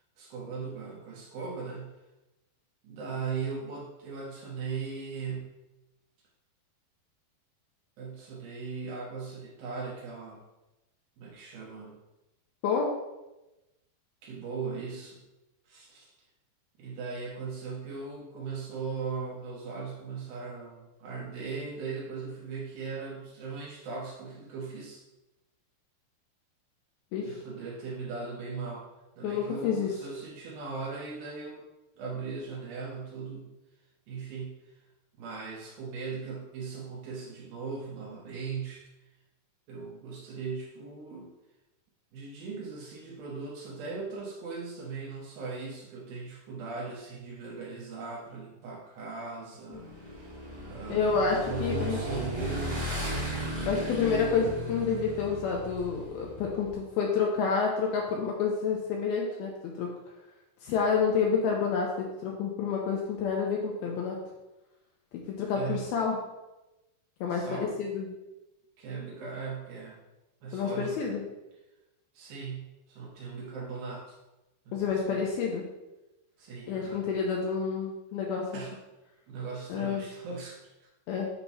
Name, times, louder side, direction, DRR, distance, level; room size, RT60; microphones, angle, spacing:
voice 1, 0.2-1.9 2.8-5.5 8.0-10.4 11.2-12.0 14.2-15.2 15.7-16.1 16.8-25.0 27.2-28.9 29.2-31.7 32.0-33.6 34.1-34.7 35.2-38.9 39.7-41.3 42.1-50.1 50.6-53.5 65.5-65.9 67.3-67.8 68.8-70.0 70.4-71.1 72.1-74.2 74.7-75.2 76.4-77.0 78.5-78.7 79.3-80.9, right 4 dB, 70° right, -3 dB, 2.4 m, -39 dB
voice 2, 29.2-29.9 49.7-49.8 50.9-52.0 53.7-59.5 59.8-59.9 60.6-64.2 65.4-66.2 67.2-68.1 70.5-71.2 74.7-75.6 76.7-78.6 79.7-80.1 81.1-81.3, left 5 dB, 75° left, -1 dB, 2.3 m, -29 dB
Motorcycle / Engine, 49.7-56.7, equal, 25° right, 1.3 m, -36 dB
7.1 x 2.9 x 5.4 m, 1.0 s
omnidirectional pair, 5.0 m